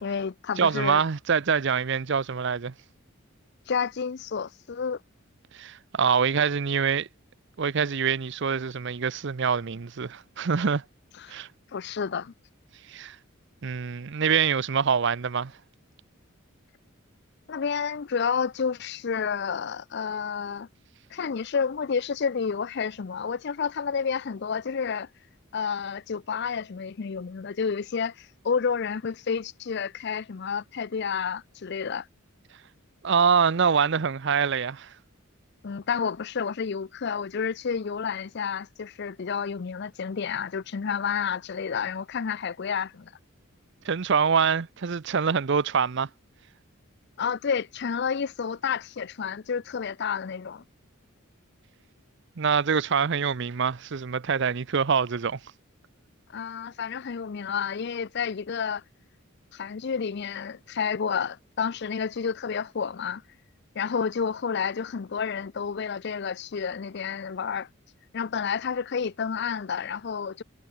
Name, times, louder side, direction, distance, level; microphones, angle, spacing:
voice 1, 0.0-1.0 3.7-5.0 11.2-11.4 11.7-12.3 17.5-20.7 21.1-25.1 25.5-32.1 35.6-43.1 47.2-50.6 56.3-58.8 59.5-63.2 63.8-67.7 68.1-70.4, left 6 dB, 55° left, 0.5 m, -30 dB
voice 2, 0.6-2.7 5.5-7.1 7.6-10.8 11.3-11.5 12.9-13.2 13.6-15.5 33.0-34.9 43.8-46.1 52.4-55.4, right 6 dB, 55° right, 0.6 m, -25 dB
head